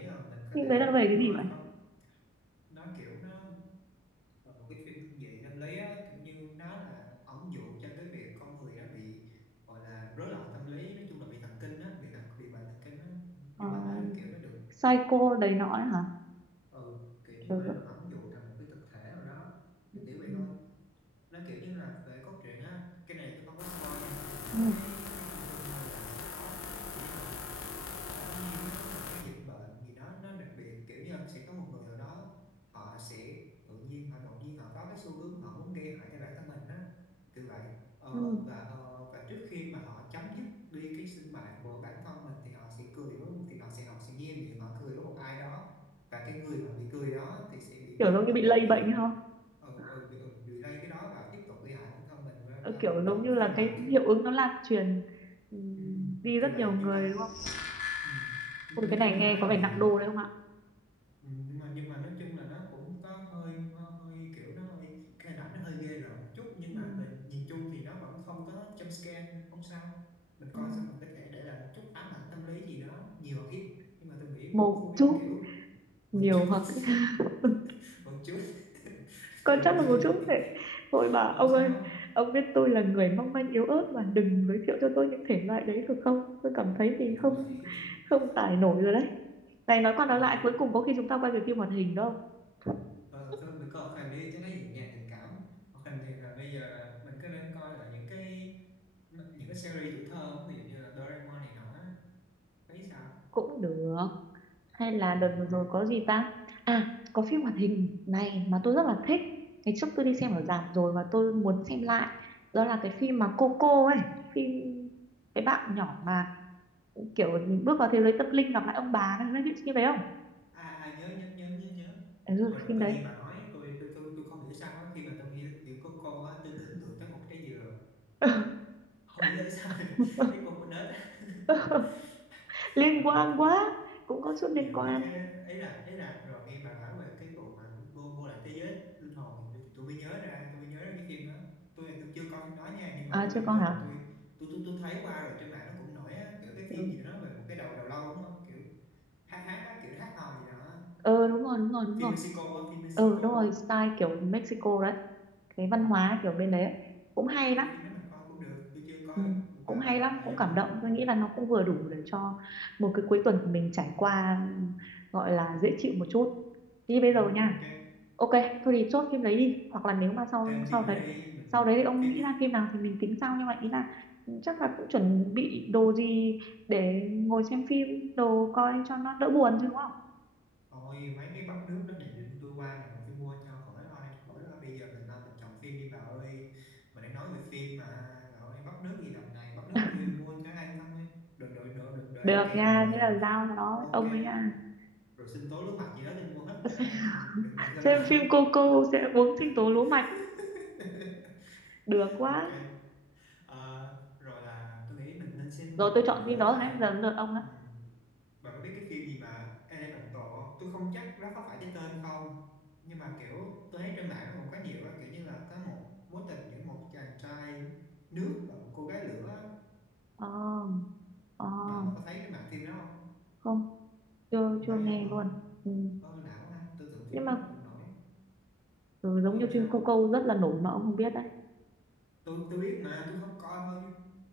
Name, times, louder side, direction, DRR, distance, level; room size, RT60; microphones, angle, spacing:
voice 1, 0.0-1.6 2.1-2.2 2.7-3.5 4.4-9.4 9.7-14.6 16.7-19.5 19.9-20.6 21.3-26.6 26.9-27.2 28.1-32.3 32.7-33.4 33.6-36.9 37.3-37.7 38.0-45.6 46.1-48.8 49.6-53.9 55.8-57.1 58.0-58.4 58.7-59.9 61.2-69.9 70.4-73.7 74.0-75.4 76.1-76.8 77.8-80.5 80.9-81.9 87.1-87.9 90.1-90.5 93.1-95.4 95.7-98.5 99.1-102.0 102.7-103.1 105.1-105.6 110.2-110.4 116.0-116.1 120.5-122.0 122.5-127.8 129.1-131.5 131.9-133.3 134.3-141.5 141.8-144.0 144.4-148.7 149.3-150.9 152.0-153.4 155.8-155.9 157.5-161.0 167.1-167.8 170.4-171.6 172.0-172.2 180.7-191.1 191.4-193.1 193.7-194.4 195.2-198.1 199.0-199.1 199.4-199.5 199.8-201.7 202.0-202.7 203.2-206.8 207.4-207.8 208.4-212.4 212.8-215.8 216.1-217.8 218.1-219.5 221.6-223.0 224.6-225.3 226.0-228.0 229.2-229.7 232.3-233.9, left 1 dB, 70° left, -2 dB, 2.0 m, -44 dB
voice 2, 0.5-1.5 13.6-14.2 14.8-16.1 17.5-17.8 19.9-20.5 24.5-24.7 38.1-38.4 48.0-49.1 49.8-50.0 52.6-55.0 55.5-57.3 58.8-60.3 66.7-67.1 70.5-70.9 74.5-75.2 76.1-76.6 76.9-77.6 79.5-89.1 89.7-92.2 92.6-92.8 103.4-104.1 104.8-106.9 107.1-109.2 109.7-114.1 114.3-114.9 115.4-116.3 117.0-120.0 122.3-123.0 128.2-128.6 129.2-129.3 130.0-130.3 131.5-131.9 132.5-135.0 143.1-143.8 146.8-146.9 151.0-152.2 153.0-154.9 155.6-156.7 157.2-157.7 159.2-159.4 159.7-166.3 166.9-167.6 168.2-171.0 171.5-179.9 189.7-190.1 192.2-194.5 196.8-200.1 201.9-202.5 205.8-207.4 220.2-220.8 221.4-221.9 223.4-223.6 224.3-225.3 225.6-226.0 227.1-227.4 229.0-231.3, right 2 dB, 20° right, 9 dB, 0.4 m, -28 dB
sound 1, 23.6-29.2, left 5 dB, 90° left, 0.7 m, -41 dB
sound 2, 57.0-59.4 59.7-59.8, left 6 dB, 40° left, 0.9 m, -39 dB
6.4 x 6.0 x 4.1 m, 1.0 s
head